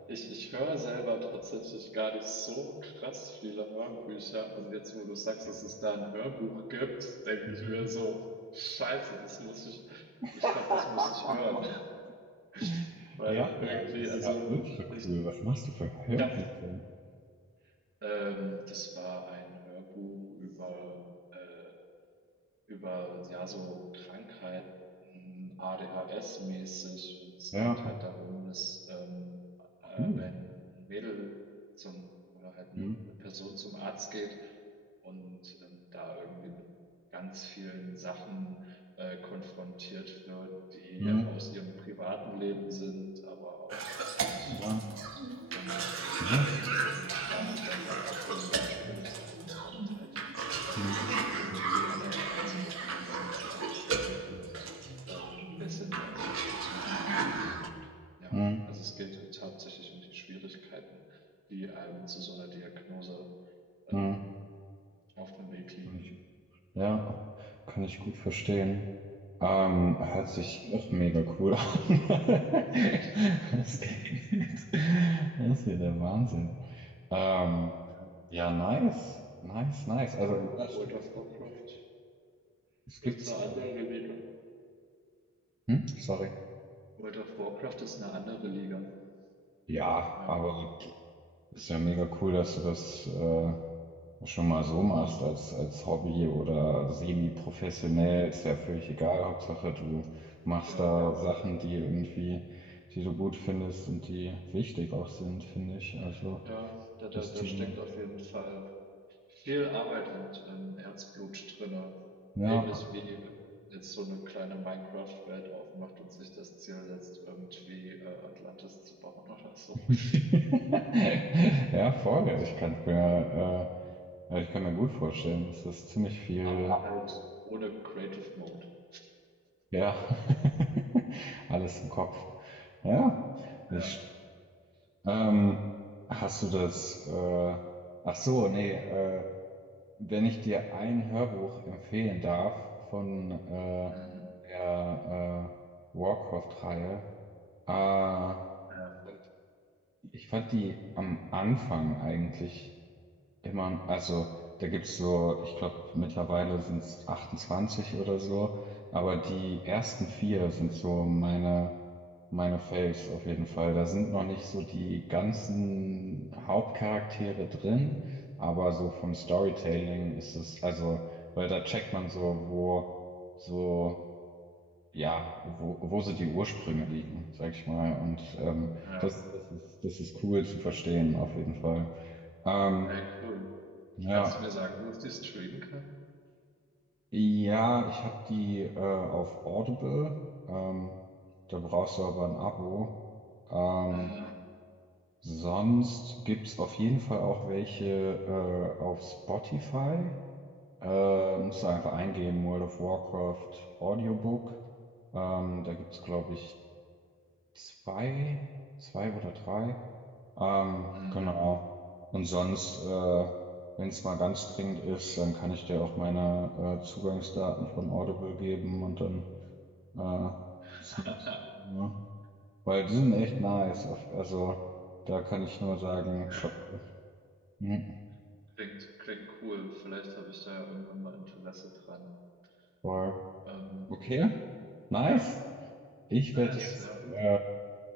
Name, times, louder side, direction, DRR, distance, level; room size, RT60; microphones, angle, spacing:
voice 1, 0.1-8.3 8.5-10.1 10.3-11.8 12.5-12.9 13.2-14.5 14.9-15.1 16.2-16.4 18.0-21.8 22.7-24.7 25.0-29.4 29.8-31.3 31.8-32.9 33.2-34.5 35.0-36.6 37.1-43.9 44.2-44.6 45.5-46.8 47.3-50.2 50.7-54.4 55.1-57.9 58.2-58.4 58.7-61.2 61.5-63.3 63.9-64.2 65.2-66.0 67.8-67.9 70.3-70.5 72.8-73.1 73.7-74.0 77.9-78.1 80.2-81.8 83.0-84.3 87.0-88.9 90.2-90.4 100.7-100.9 106.0-108.7 109.3-111.9 112.5-113.4 113.7-120.2 126.4-127.2 127.4-129.1 133.7-133.9 143.9-144.2 148.7-149.0 176.6-176.9 178.8-179.1 182.9-183.5 184.1-185.9 193.9-194.3 210.9-211.2 220.6-221.4 226.3-226.5 228.6-232.1 233.4-233.8 235.1-235.2 236.3-237.0, right 2 dB, 45° right, 0 dB, 1.8 m, -40 dB
voice 2, 10.2-11.4 12.6-12.9 13.3-13.8 14.2-14.6 15.0-16.4 16.7-16.8 27.5-27.9 30.0-30.3 32.8-33.0 41.0-41.2 44.5-44.8 46.2-46.6 50.8-51.0 58.3-58.6 63.9-64.2 65.9-66.1 66.7-68.8 69.4-77.7 78.3-80.7 82.9-83.1 83.6-83.7 85.7-86.3 89.7-90.9 91.5-93.6 94.2-106.4 107.2-107.7 112.4-112.7 119.7-123.7 124.3-126.8 129.7-134.0 135.0-135.6 136.1-137.6 138.0-139.3 140.0-142.6 142.9-143.9 144.4-145.5 145.9-147.0 147.7-148.4 149.0-149.2 150.1-152.7 153.4-154.3 154.6-161.7 162.3-172.8 173.4-173.9 174.9-179.1 179.8-182.9 184.0-184.3 187.1-190.2 190.5-190.9 191.5-192.9 193.5-194.3 195.2-200.1 200.8-204.5 205.1-205.8 206.0-206.5 207.5-208.4 208.8-209.8 210.4-211.6 212.1-213.3 213.8-219.2 219.9-220.4 220.8-221.3 221.7-222.0 222.7-224.6 225.1-226.4 227.6-227.8 232.8-233.1 233.9-234.4 234.9-235.3 236.1-236.7 237.0-237.4, right 2 dB, 20° right, 0 dB, 0.6 m, -31 dB
Cough, 43.7-57.7, right 4 dB, 70° right, 1.2 m, -35 dB
20.5 x 15.0 x 3.1 m, 2.1 s
head